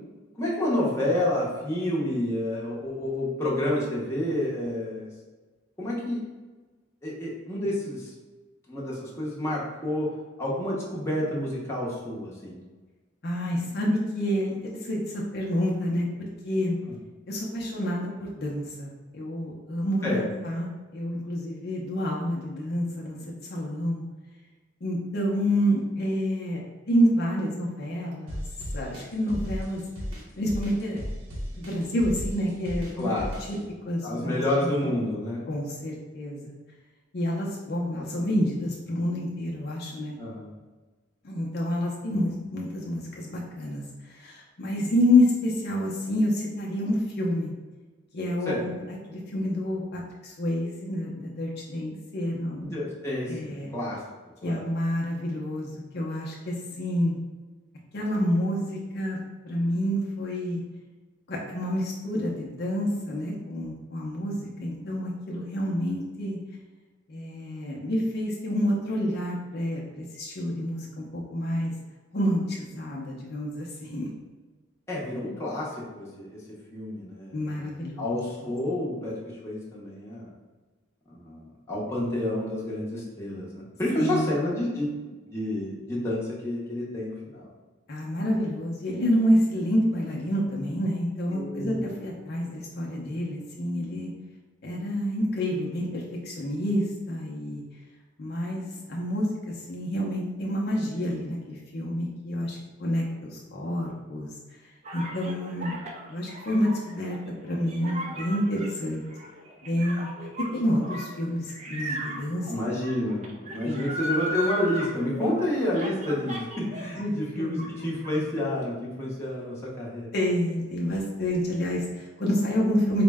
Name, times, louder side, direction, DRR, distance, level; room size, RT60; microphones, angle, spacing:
voice 1, 0.4-5.1 5.8-6.2 7.0-8.1 8.7-10.1 10.4-12.6 16.9-17.0 20.0-20.2 33.0-33.3 33.6-33.7 34.0-35.4 40.2-40.6 48.5-48.6 52.6-54.0 54.4-54.6 74.9-76.4 76.7-80.3 81.1-87.5 88.3-88.5 91.3-91.8 112.5-120.1, left 1 dB, 15° left, -6 dB, 0.7 m, -29 dB
voice 2, 13.2-16.1 16.4-16.8 17.3-24.0 24.8-26.6 26.9-28.4 28.7-29.8 30.4-31.0 31.5-33.1 33.9-35.0 35.5-36.5 37.1-40.2 41.2-47.5 48.1-52.6 53.3-53.7 54.4-57.2 57.9-59.2 59.4-60.6 61.3-66.4 67.1-71.7 72.1-74.1 77.3-78.1 78.4-78.5 84.0-84.3 87.9-94.1 94.6-97.6 98.2-104.3 104.9-105.8 106.1-107.2 107.4-109.0 109.6-110.1 110.5-112.5 113.6-113.9 116.9-117.7 120.1-123.0, equal, 50° left, -3 dB, 0.5 m, -28 dB
sound 1, 28.3-33.6, equal, 90° right, 0.9 m, -35 dB
sound 2, 104.8-117.0 117.3-118.2, equal, 35° right, 0.4 m, -36 dB
4.2 x 2.1 x 3.4 m, 1.3 s
head